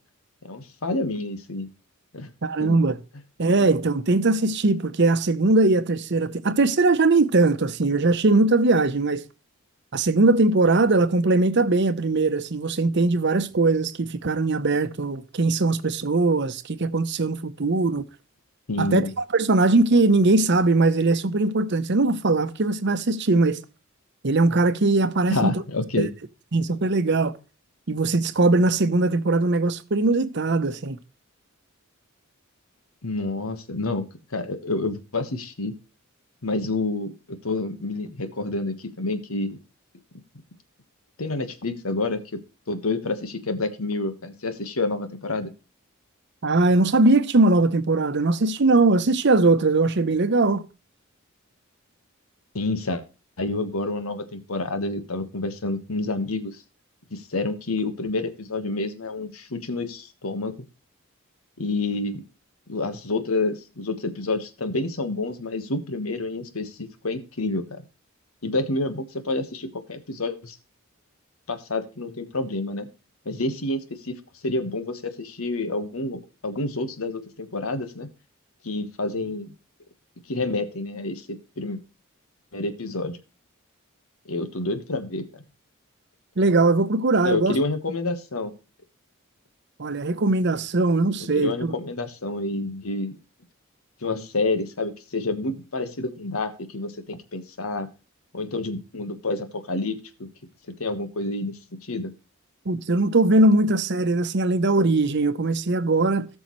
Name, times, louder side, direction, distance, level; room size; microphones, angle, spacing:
voice 1, 0.4-1.7 2.1-2.3 2.6-2.8 18.7-19.1 25.3-26.1 33.0-34.0 34.3-35.7 36.4-37.1 37.4-39.6 41.2-42.4 42.7-45.5 52.5-53.0 53.4-56.6 57.1-60.7 61.6-62.2 62.7-67.8 68.4-70.6 71.5-72.9 73.2-74.2 74.4-78.1 78.6-79.5 80.3-81.8 82.5-83.2 84.2-85.4 87.2-88.5 91.3-93.2 94.0-97.9 98.3-100.3 100.7-102.1, left 2 dB, 90° left, 1.3 m, -28 dB
voice 2, 2.4-3.0 3.4-9.2 9.9-18.0 18.8-19.1 19.3-23.6 24.2-25.6 26.0-26.1 26.5-27.3 27.9-31.0 46.4-50.6 86.4-87.6 89.8-91.7 102.7-106.3, right 2 dB, 55° right, 0.8 m, -20 dB
18.0 x 6.3 x 3.1 m
head